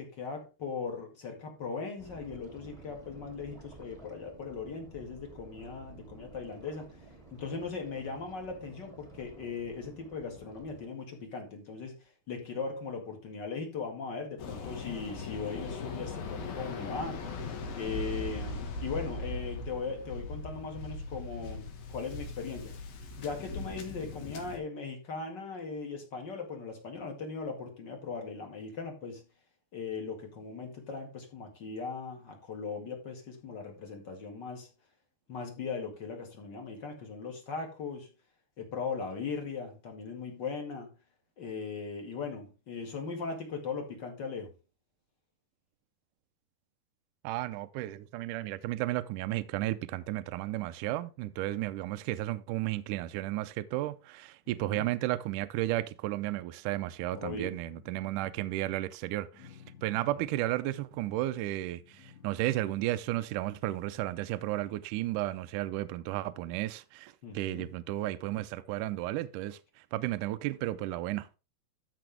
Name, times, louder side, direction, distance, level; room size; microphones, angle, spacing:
voice 1, 0.0-7.0 7.3-17.2 17.7-22.7 23.2-29.2 29.7-34.7 35.3-38.1 38.6-40.9 41.4-44.5 54.5-54.9 57.1-57.5 59.9-60.0 67.2-67.7, left 4 dB, 35° left, 2.1 m, -39 dB
sound 1, 2.0-10.9, right 2 dB, 15° right, 1.2 m, -52 dB
Waves surf, 14.4-24.6, left 3 dB, 75° left, 3.5 m, -39 dB
voice 2, 47.2-71.3, right 15 dB, 80° right, 1.9 m, -33 dB
sound 2, 57.0-58.6 59.3-60.4 60.8-63.8, left 8 dB, 55° left, 2.5 m, -57 dB
14.0 x 5.1 x 3.5 m
omnidirectional pair, 4.3 m